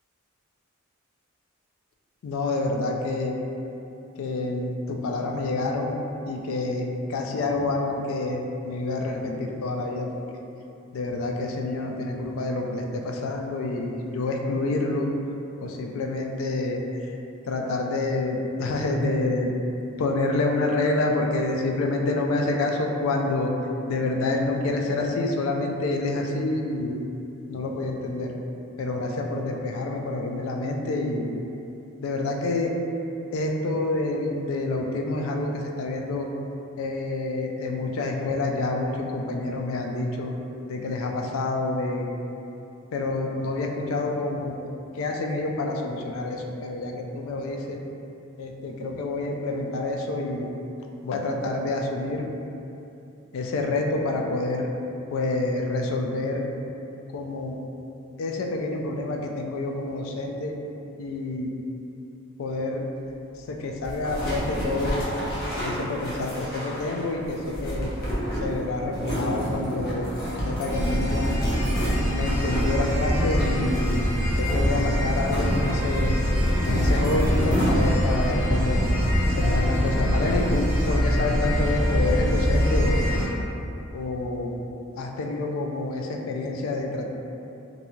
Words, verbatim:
No, de verdad que, que tus palabras me llegaron y que casi hago algo que me iba a arrepentir toda la vida porque de verdad que ese niño no tiene culpa de lo que le esté pasando y yo excluirlo o simplemente tratar de, de ponerle una regla porque simplemente no me hace caso cuando de verdad él no quiere ser así, solamente él es así y no lo puede entender. Pero gracias por despejarme, por abrirme la mente y de verdad que esto del, del autismo es algo que se está viendo eh, en muchas escuelas, ya muchos compañeros me han dicho de que les ha pasado, de, pero no había escuchado qué hacen ellos para solucionar eso, pero ya que tú me lo dices, este, creo que voy a implementar eso y voy a tratar de asumir ese reto para poder pues resolver como ese pequeño problema que tengo yo como docente y poder sé que salga a la luz de todo ese pensamiento que tengo y que sé que se verá reflejado cuando tenga que entendió la clase y sé que voy a marcar algo en ese, en ese juego de tiempo para que no se hagan las cosas mal. ¿Tú por qué sabes tanto de esto? ¿Eres docente o has tenido como esa experiencia de tratar?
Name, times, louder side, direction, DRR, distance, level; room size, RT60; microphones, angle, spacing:
voice 1, 2.2-3.4 4.2-6.0 6.3-8.4 8.6-10.2 10.9-15.1 15.6-17.1 17.5-19.5 20.0-23.5 23.9-27.0 27.5-28.3 28.8-31.3 32.0-32.7 33.3-36.3 36.8-40.3 40.7-42.0 42.9-44.6 44.9-47.8 48.4-50.5 51.0-52.2 53.3-54.7 55.1-56.4 57.1-57.6 58.2-60.5 61.0-61.5 62.4-62.9 63.5-65.1 65.6-67.9 68.4-70.1 70.4-71.4 72.1-76.1 76.6-78.9 79.4-83.1 83.9-84.5 85.0-87.1, left 2 dB, 70° left, 1 dB, 0.3 m, -27 dB
sound 1, 63.8-78.2, equal, 45° left, 0.8 m, -30 dB
sound 2, 70.7-83.2, equal, 10° right, 0.7 m, -24 dB
2.6 x 2.2 x 2.8 m, 2.8 s
head